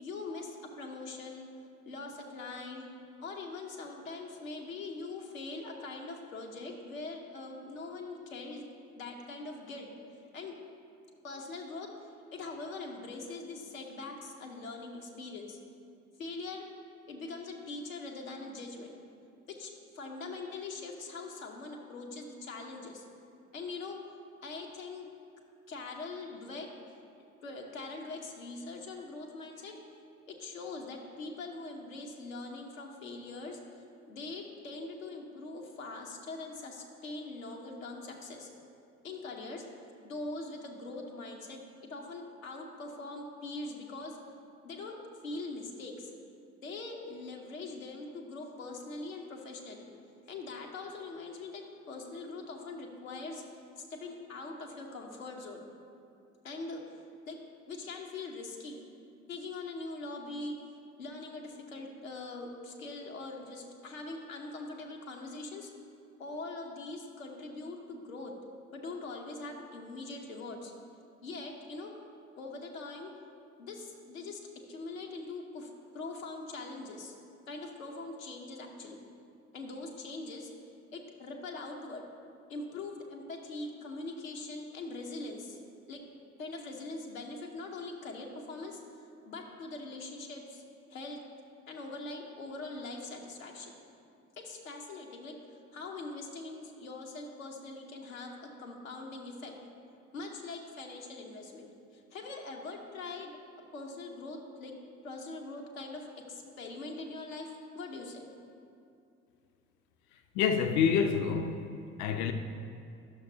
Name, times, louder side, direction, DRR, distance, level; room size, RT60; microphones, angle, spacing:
voice 1, 0.0-1.5 1.8-2.9 3.2-8.7 8.9-9.9 10.3-10.5 11.2-11.9 12.3-15.6 16.2-16.6 17.1-18.9 19.5-23.0 23.5-24.0 24.4-25.1 25.7-26.7 27.4-29.7 30.3-33.6 34.1-38.5 39.0-39.6 40.0-41.6 41.9-44.2 44.6-45.0 45.2-46.1 46.6-49.9 50.3-51.6 51.9-53.4 53.9-55.6 56.4-56.8 57.3-57.4 57.7-58.8 59.3-60.6 61.0-65.7 66.2-68.3 68.7-70.7 71.2-71.9 72.4-73.1 73.6-74.4 74.7-77.1 77.5-79.0 79.5-80.5 80.9-82.0 82.5-85.6 85.9-86.0 86.4-88.8 89.2-90.6 90.9-91.2 91.7-93.7 94.4-95.3 95.7-99.5 100.1-101.7 101.9-103.3 103.7-104.7 105.0-107.5 107.7-108.2, left 3 dB, 80° left, 0 dB, 0.9 m, -42 dB
voice 2, 110.3-112.3, left 6 dB, 50° left, 7 dB, 0.5 m, -28 dB
11.0 x 6.4 x 2.7 m, 2.5 s
figure-of-eight pair, 50°, 40 cm